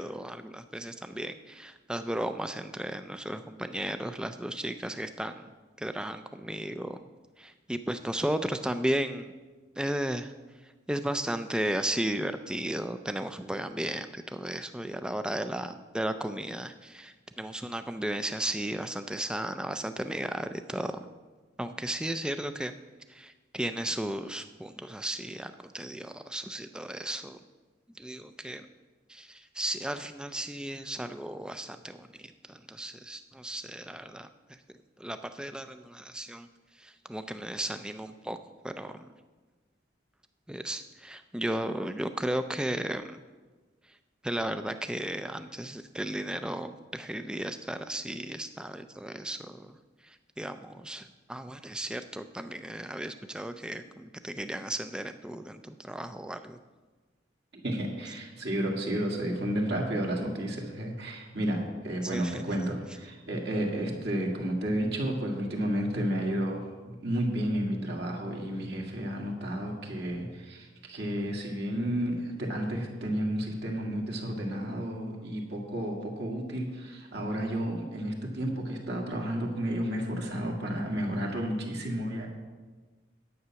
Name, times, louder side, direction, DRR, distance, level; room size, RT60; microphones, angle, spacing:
voice 1, 0.0-5.5 5.8-7.0 7.4-9.3 9.8-10.3 10.9-21.1 21.6-22.7 23.1-27.4 28.0-28.7 29.1-34.3 35.0-36.5 36.8-38.4 38.6-39.1 40.5-43.2 44.2-49.8 50.0-56.6 62.0-62.5, right 1 dB, 5° right, 9 dB, 0.4 m, -35 dB
voice 2, 57.5-82.3, right 1 dB, 60° right, -1 dB, 1.8 m, -32 dB
9.6 x 8.5 x 5.8 m, 1.3 s
head